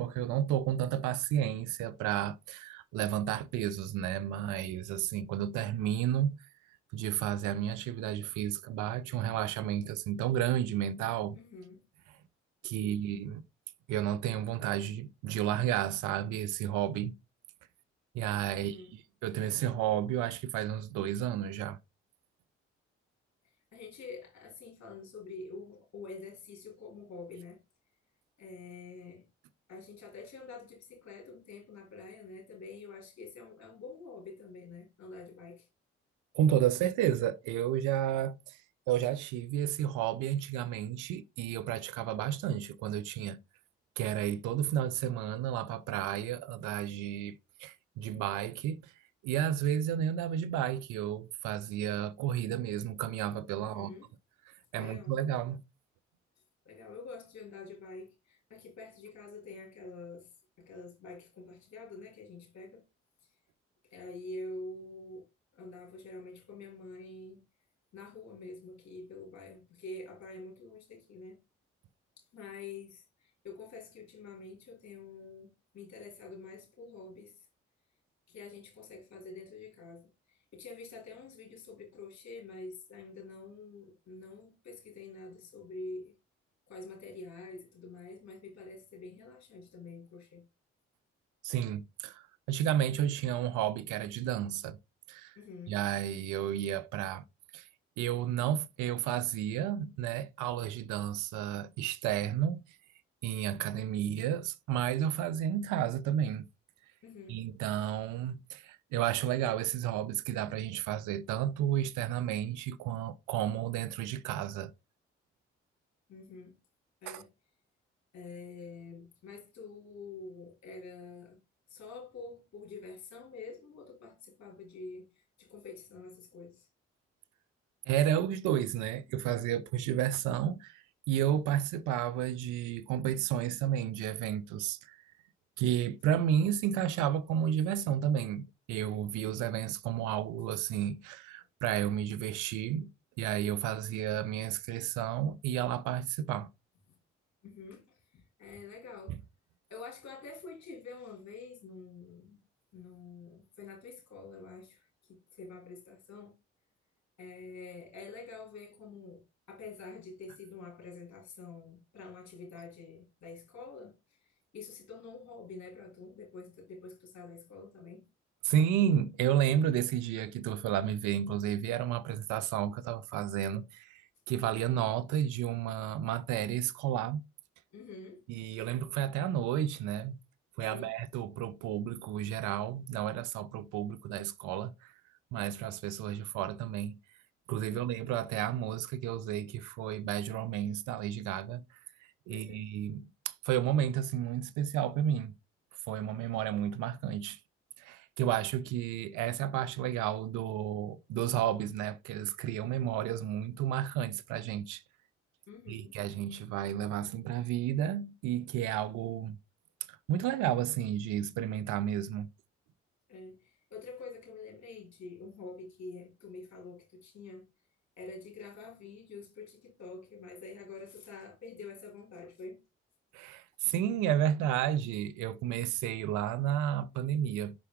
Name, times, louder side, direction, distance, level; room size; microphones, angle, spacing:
voice 1, 0.0-6.4 6.9-11.4 12.6-13.4 13.9-17.2 18.1-18.8 19.2-21.8 36.3-38.6 38.9-43.4 44.0-48.9 49.2-53.9 54.7-55.6 91.4-94.8 95.1-95.4 95.7-97.2 97.5-97.7 98.0-102.6 103.2-106.5 107.3-114.7 117.1-117.2 127.9-135.0 135.6-142.9 143.2-146.5 168.4-174.0 174.3-177.2 178.3-180.2 180.6-184.9 185.3-187.0 187.5-191.6 192.3-195.3 195.9-197.4 197.8-204.8 205.7-209.4 210.1-212.3 223.1-227.5, right 11 dB, 85° right, 0.5 m, -32 dB
voice 2, 11.3-11.8 12.8-13.0 18.6-18.9 23.7-27.6 28.4-29.2 29.7-35.7 53.6-54.1 54.7-55.1 56.6-60.3 60.6-62.8 63.9-65.2 65.5-67.4 67.9-71.4 72.2-77.3 78.3-86.1 86.7-90.4 95.4-95.8 107.0-107.4 116.1-116.6 117.0-117.3 118.1-121.4 121.7-125.1 125.4-126.7 147.4-149.2 149.7-152.4 152.7-156.4 157.2-159.2 159.5-164.0 164.5-168.1 168.5-168.6 177.7-178.2 180.7-181.0 187.7-187.9 192.3-192.7 198.3-198.5 205.5-206.0 213.1-217.5 218.0-222.6, left 3 dB, 65° left, 2.6 m, -47 dB
5.5 x 4.8 x 3.5 m
hypercardioid pair, 45°, 30 cm